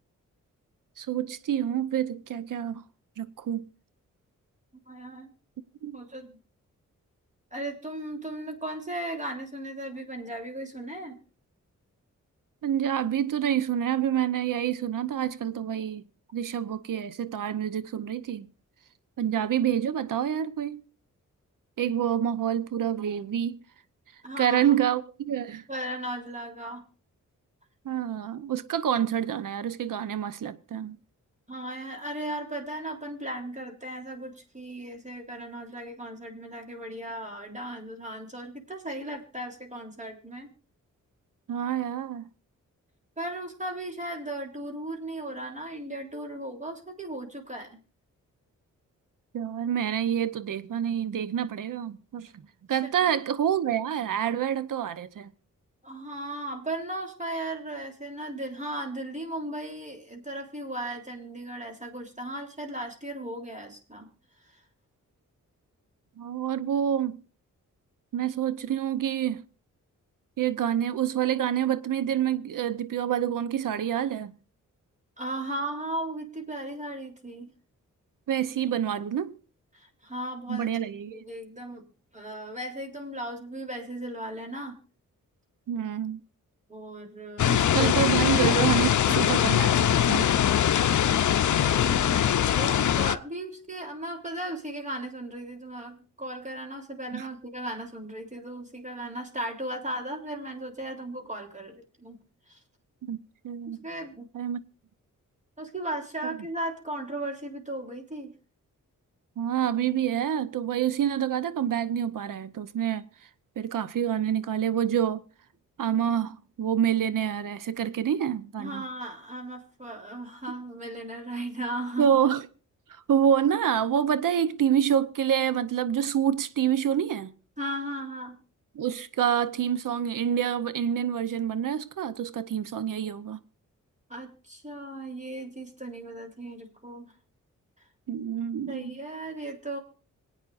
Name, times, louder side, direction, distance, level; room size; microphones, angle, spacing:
voice 1, 1.0-2.8 3.2-3.7 5.8-6.0 12.6-16.0 16.3-18.5 19.2-20.8 21.8-23.6 24.4-25.6 27.8-31.0 41.5-42.3 49.3-52.3 52.7-55.3 66.2-67.2 68.1-69.4 70.4-74.3 78.3-79.3 80.5-81.2 85.7-86.2 87.5-90.3 97.1-97.3 103.0-103.8 104.3-104.6 106.2-106.4 109.4-113.1 113.6-115.2 115.8-118.9 122.0-122.4 123.1-127.3 128.7-133.4 138.1-138.9, right 9 dB, 75° right, 0.9 m, -27 dB
voice 2, 4.9-5.3 5.9-6.4 7.5-11.2 24.2-24.7 25.7-26.9 31.5-40.5 43.2-47.8 52.7-53.1 55.8-64.1 64.4-64.5 75.2-77.5 79.7-80.7 81.1-81.8 82.1-84.8 86.7-87.9 91.5-102.2 102.5-102.6 103.6-104.3 105.6-108.3 118.6-122.2 127.6-128.4 134.1-137.1 138.7-139.8, right 1 dB, 20° right, 3.4 m, -36 dB
sound 1, 87.4-93.2, left 10 dB, 65° left, 0.6 m, -22 dB
26.0 x 9.0 x 2.5 m
cardioid pair, 65°, 32 cm